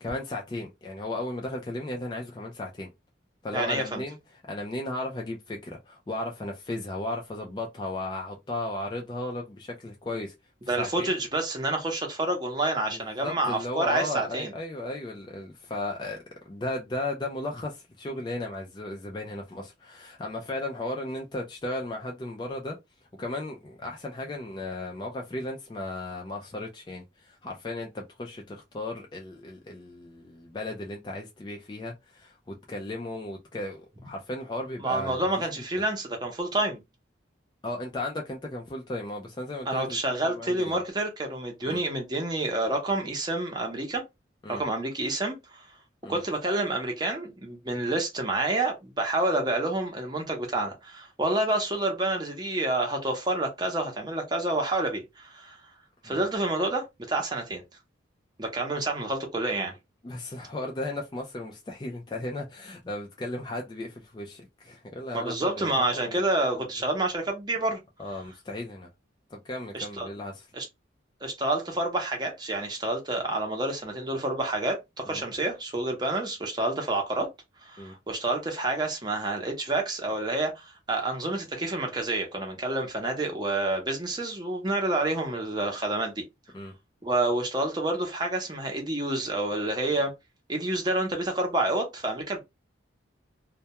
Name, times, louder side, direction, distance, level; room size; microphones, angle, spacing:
voice 1, 0.0-2.9 3.4-4.2 4.5-10.3 10.6-11.1 12.8-16.2 16.5-22.8 23.2-35.2 35.7-35.8 37.6-40.8 41.6-41.8 44.4-44.6 46.0-46.2 56.0-56.2 59.6-59.7 60.0-66.2 66.5-66.7 68.0-68.9 69.3-70.5 75.1-75.2 77.8-77.9 86.5-86.7, left 2 dB, 20° left, 0.3 m, -35 dB
voice 2, 3.5-4.0 10.7-14.5 34.8-36.8 39.7-44.0 44.5-45.7 46.1-55.6 56.0-57.6 58.4-59.7 65.1-67.8 69.7-70.1 70.5-70.7 71.2-77.3 77.6-86.2 87.0-90.1 90.5-92.4, right 2 dB, 20° right, 0.6 m, -28 dB
2.2 x 2.1 x 2.8 m
head